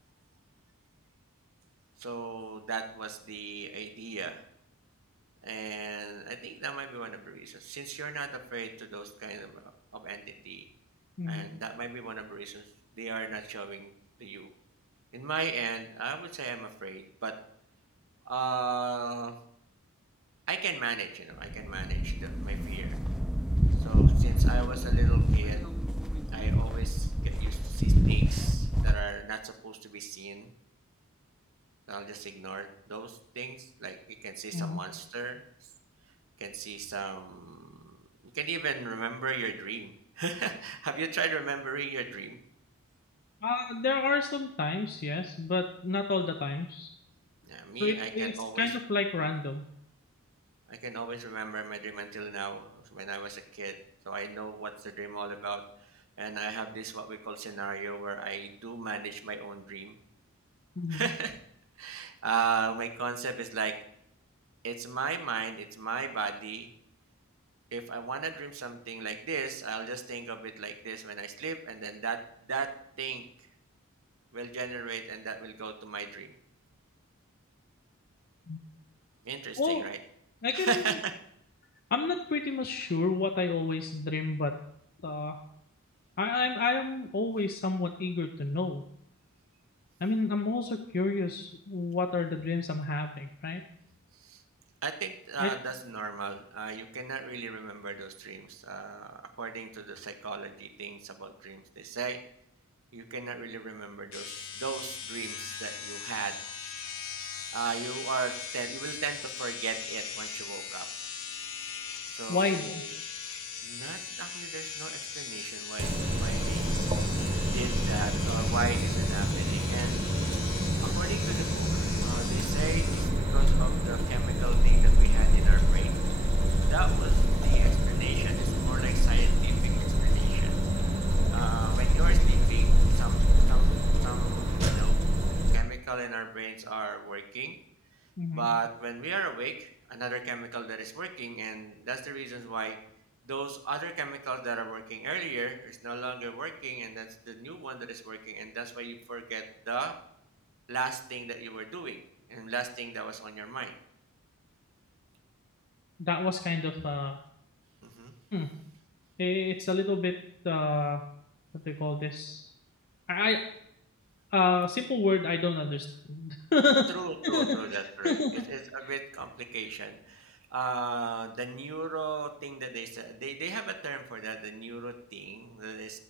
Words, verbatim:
So that was the idea. And I think that might be one of the reasons. Since you're not afraid to those kind of, of entity, and that might be one of the reasons they are not showing to you. In my end, I would say I'm afraid, but uh, I can manage, you know, I can manage the, my fear. So since I was a little kid, I always get used to see things that are not supposed to be seen. I'll just ignore those things. Like you can see some Mm-hmm. monster, you can see some. You can even remember your dream. Have you tried remembering your dream? Uh, there are some times, yes, but not all the times. Yeah, So me, it, I can it's kind always, of like random. I can always remember my dream until now. When I was a kid, so I know what's the dream all about, and I have this what we call scenario where I do manage my own dream. Mhm. Uh, my concept is like it's my mind, it's my body. If I want to dream something like this, I'll just think of it like this when I sleep, and then that that think will generate, and that will go to my dream. Interesting, Oh, right? I can. I'm not pretty much sure what I always dream, but uh, I, I'm I'm always somewhat eager to know. I mean, I'm also curious what are the dreams I'm having, right? I think I uh, that's normal. Uh, you cannot really remember those dreams. Uh, according to the psychology things about dreams, they say you cannot really remember those those dreams that you had. Uh, you are tend, you will tend to forget it once you woke up. So why though? not actually there's no explanation why why they did that or why is it happening. And according to the book, uh, they say it's because of the chemical thing that we had in our brain. That was the explanation. It's more like scientific explanation. Uh, when you're sleeping, some some some you know chemical in our brains are working, Mm-hmm. but when we are awake, another chemical that is working, and that's the reasons why those other chemicals that are working earlier is no longer working, and that's the new one that is working, and that's why you forget the last thing that you were doing and last thing that was on your mind. That was kind of uh, hmm hmm, it's a little bit uh, what they call this. I uh simple word I don't understand. True, true, true. That's correct. It is a bit complication. Uh, the neuro thing that they said, they, they have a term for that. The neuro thing that is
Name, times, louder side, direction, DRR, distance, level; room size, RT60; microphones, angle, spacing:
voice 1, 2.0-4.4 5.4-9.6 9.9-10.6 11.2-12.7 13.0-13.9 14.2-14.5 15.1-17.3 18.2-19.4 20.5-23.0 23.7-25.7 26.3-30.5 31.9-34.0 34.2-35.4 36.4-38.0 38.3-42.4 47.4-48.7 50.7-53.8 54.0-55.6 55.9-60.0 60.9-61.4 61.8-63.7 64.6-66.7 67.7-72.7 73.0-73.2 74.3-76.3 79.2-80.0 80.5-81.1 94.2-94.4 94.8-102.2 102.9-106.4 107.5-110.9 112.1-112.9 113.6-116.8 117.5-120.0 120.8-126.0 126.5-129.7 130.0-130.6 131.3-133.2 133.5-133.7 134.0-135.0 135.5-137.6 138.3-142.8 143.2-149.9 150.7-152.0 152.3-153.7 157.8-158.1 166.9-176.0, right 5 dB, 70° right, 8 dB, 1.1 m, -36 dB
sound 1, 21.4-28.9, equal, 5° right, 0.3 m, -26 dB
voice 2, 43.4-46.9 47.8-49.6 60.8-61.1 78.5-78.6 79.6-79.8 80.4-80.9 81.9-84.6 85.0-85.4 86.2-88.8 90.0-93.6 95.4-95.5 112.3-112.8 138.2-138.5 156.0-157.2 158.3-158.5 159.2-160.2 160.4-161.0 161.5-162.5 163.1-163.4 164.3-166.9 167.2-167.8 168.0-168.4, left 3 dB, 45° left, 6 dB, 0.6 m, -29 dB
sound 2, 104.1-123.0, left 6 dB, 70° left, 1.2 m, -39 dB
sound 3, 115.8-135.6, equal, 30° right, 1.2 m, -24 dB
13.5 x 8.6 x 4.1 m, 0.72 s
head